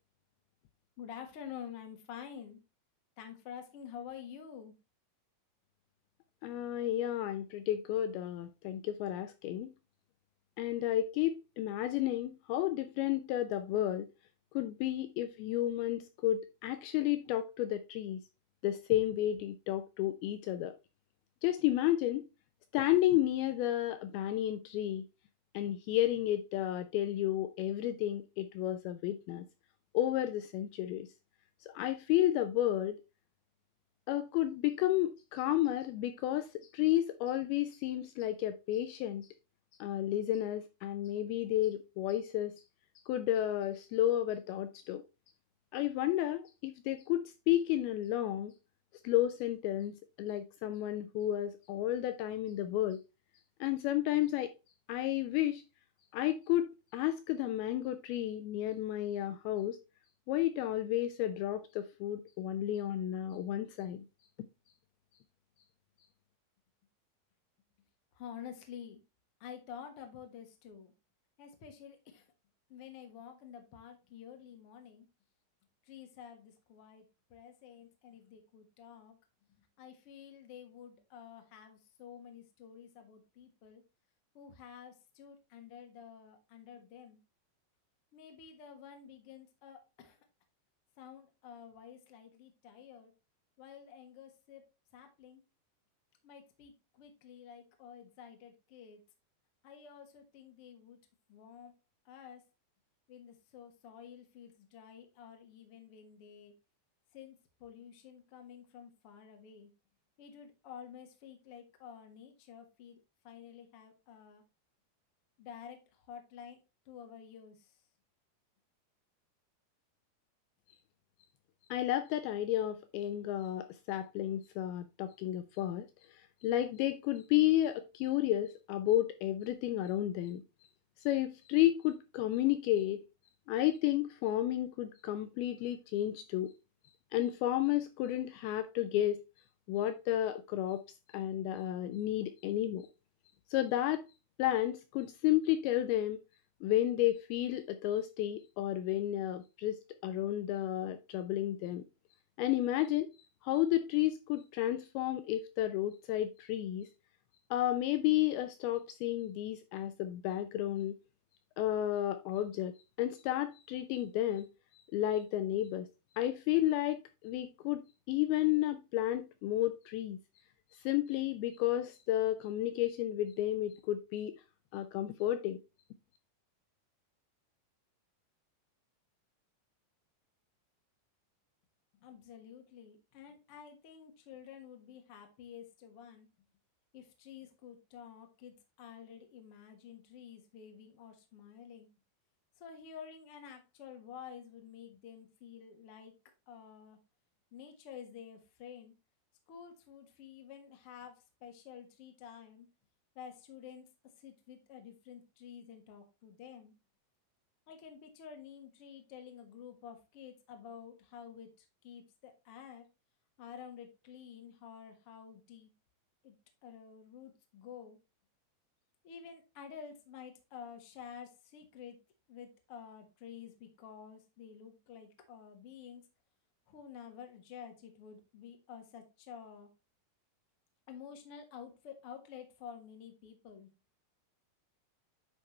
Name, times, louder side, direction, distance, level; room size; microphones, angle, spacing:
voice 1, 1.0-2.6 3.2-4.7 68.1-69.0 69.4-70.9 71.4-72.3 72.7-75.1 75.9-77.0 77.3-79.2 79.6-83.8 84.3-87.2 88.1-90.2 91.0-93.1 93.6-94.6 94.9-95.4 96.2-99.0 99.6-101.0 101.3-101.7 102.0-102.4 103.1-106.5 107.1-109.7 110.2-114.4 115.4-116.6 116.8-117.7 182.0-186.3 186.9-191.9 192.6-196.1 196.5-197.0 197.5-198.9 199.5-202.7 203.1-203.9 204.2-206.7 207.7-212.9 213.4-215.7 216.2-216.3 216.6-218.0 219.0-222.0 222.3-226.0 226.7-229.7 230.9-233.7, left 8 dB, 60° left, 1.5 m, -50 dB
voice 2, 6.4-9.7 10.6-14.1 14.5-18.2 18.6-20.7 21.4-22.3 22.7-25.1 25.5-29.5 29.9-31.1 31.6-33.0 34.1-39.3 39.8-42.5 43.1-45.0 45.7-48.5 49.0-53.0 53.6-54.5 54.9-55.6 56.1-59.8 60.3-64.1 121.7-130.4 131.0-133.0 133.5-136.5 137.1-139.2 139.7-140.8 141.1-142.9 143.5-144.0 144.4-146.2 146.6-151.8 152.4-153.1 153.4-156.9 157.5-161.0 161.6-164.5 164.7-165.9 166.2-170.2 170.7-174.3 174.7-175.6, left 13 dB, 80° left, 2.3 m, -32 dB
9.9 x 4.3 x 3.1 m
omnidirectional pair, 4.7 m